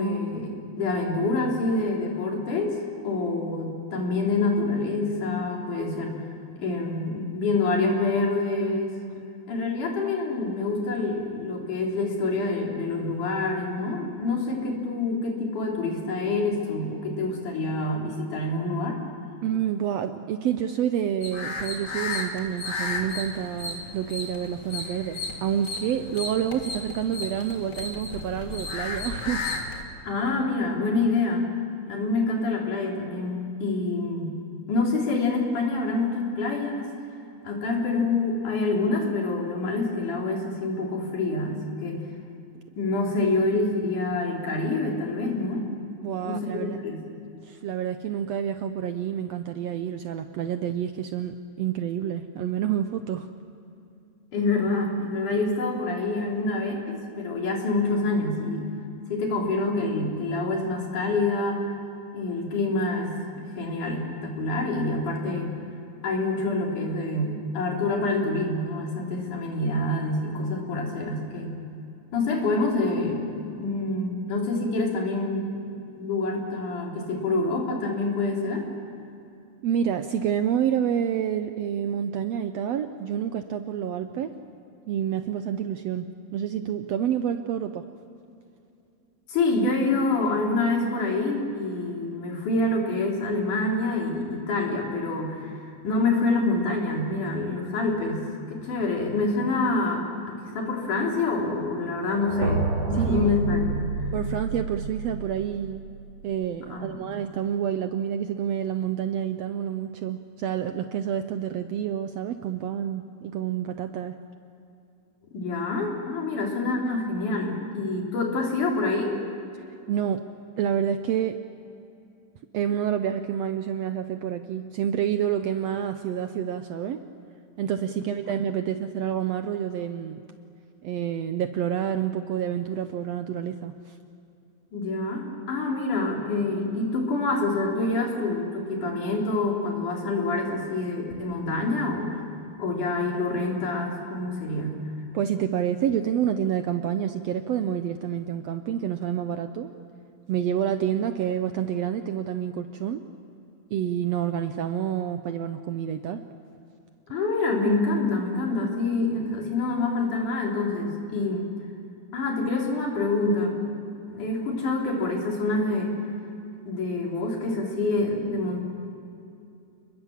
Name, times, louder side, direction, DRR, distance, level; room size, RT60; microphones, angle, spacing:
voice 1, 0.0-2.8 3.0-6.2 6.6-9.0 9.5-19.0 30.0-31.5 31.9-34.3 34.7-36.9 37.4-42.0 42.7-45.7 46.2-46.5 46.8-47.0 54.3-58.7 59.1-61.6 62.1-65.5 66.0-71.6 72.1-75.5 75.9-78.7 89.3-95.6 95.8-104.0 106.7-107.0 115.3-119.2 128.0-128.1 134.7-142.2 142.6-144.8 157.1-161.5 162.1-163.6 164.1-165.9 166.7-168.6, left 3 dB, 70° left, -1 dB, 4.9 m, -26 dB
voice 2, 19.4-29.5 46.0-46.8 47.4-53.3 79.6-84.3 84.9-86.0 86.3-87.9 103.0-103.3 104.1-105.8 106.2-114.1 119.9-120.2 120.6-121.4 122.5-127.0 127.6-130.2 130.8-134.0 145.1-149.7 150.3-153.0 153.7-156.2, right 9 dB, 75° right, 8 dB, 1.6 m, -28 dB
sound 1, 21.2-29.8, left 3 dB, 40° left, 2.2 m, -34 dB
sound 2, 102.1-106.1, right 3 dB, 50° right, 3.7 m, -29 dB
29.5 x 21.0 x 7.3 m, 2.7 s
omnidirectional pair, 3.6 m